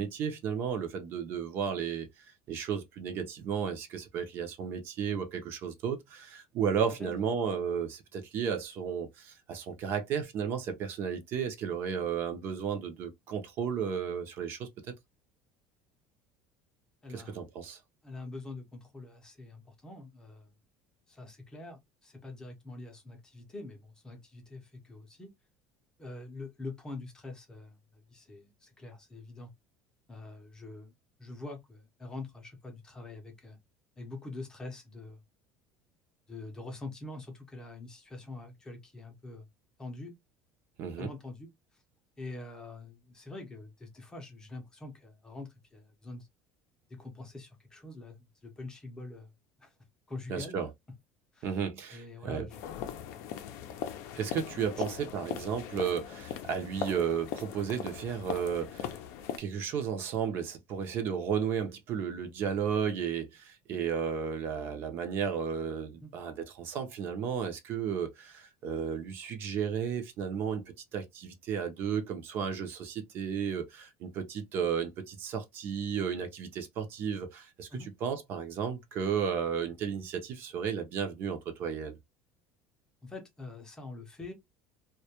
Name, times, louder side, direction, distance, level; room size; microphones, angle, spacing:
voice 1, 0.0-2.1 2.5-14.9 17.1-17.8 40.8-41.1 50.3-50.7 51.4-52.5 54.1-58.9 59.4-70.6 70.9-82.0, right 7 dB, 45° right, 0.5 m, -33 dB
voice 2, 7.0-7.4 17.0-17.5 18.0-20.5 21.1-25.3 26.0-29.5 30.1-30.9 31.2-33.6 34.0-35.2 36.3-39.5 39.8-40.1 41.0-41.5 42.2-46.3 46.9-48.2 48.4-49.3 49.6-49.7 50.1-50.7 51.3-51.6 51.9-52.6 54.7-54.9 66.0-66.1 77.7-77.9 83.0-84.3, left 2 dB, 15° left, 0.6 m, -45 dB
sound 1, 52.5-59.4, left 9 dB, 65° left, 0.5 m, -39 dB
2.2 x 2.1 x 2.8 m
cardioid pair, 160°, 5 cm